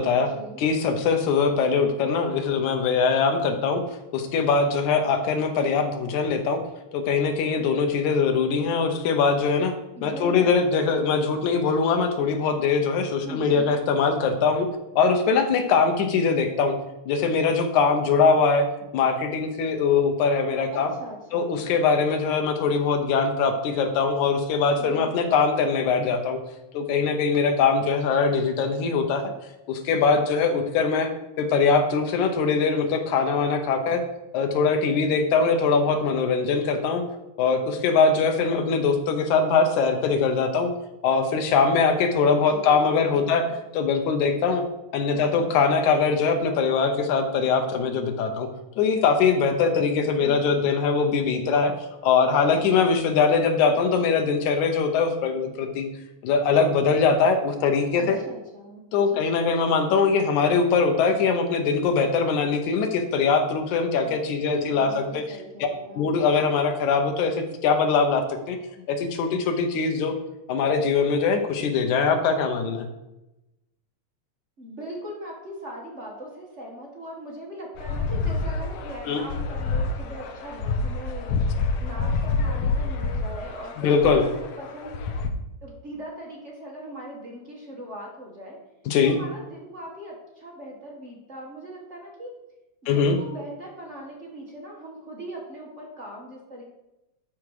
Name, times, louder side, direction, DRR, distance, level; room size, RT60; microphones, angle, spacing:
voice 1, 0.0-0.3 0.6-3.8 4.1-6.6 6.9-9.7 10.0-14.7 15.0-16.7 17.1-18.7 18.9-20.9 21.3-26.4 26.7-29.3 29.7-31.1 31.4-34.0 34.3-37.0 37.4-40.7 41.0-43.4 43.7-44.6 44.9-48.5 48.8-51.7 52.0-55.9 56.2-58.2 58.9-65.2 66.0-68.6 68.9-70.1 70.5-72.9 79.1-79.2 83.8-84.2 88.9-89.2 92.9-93.2, left 5 dB, 90° left, 6 dB, 2.5 m, -22 dB
voice 2, 9.9-11.0 13.2-13.8 20.7-21.6 24.8-25.3 42.4-43.5 45.1-45.6 50.0-50.7 57.9-58.8 59.1-59.3 64.0-64.2 64.4-66.1 74.6-85.0 85.6-88.6 89.0-92.3 92.8-96.6, right 1 dB, 30° right, -2 dB, 1.5 m, -40 dB
sound 1, 77.8-85.3, left 3 dB, 70° left, 1.9 m, -28 dB
12.5 x 4.8 x 4.9 m, 0.95 s
omnidirectional pair, 3.3 m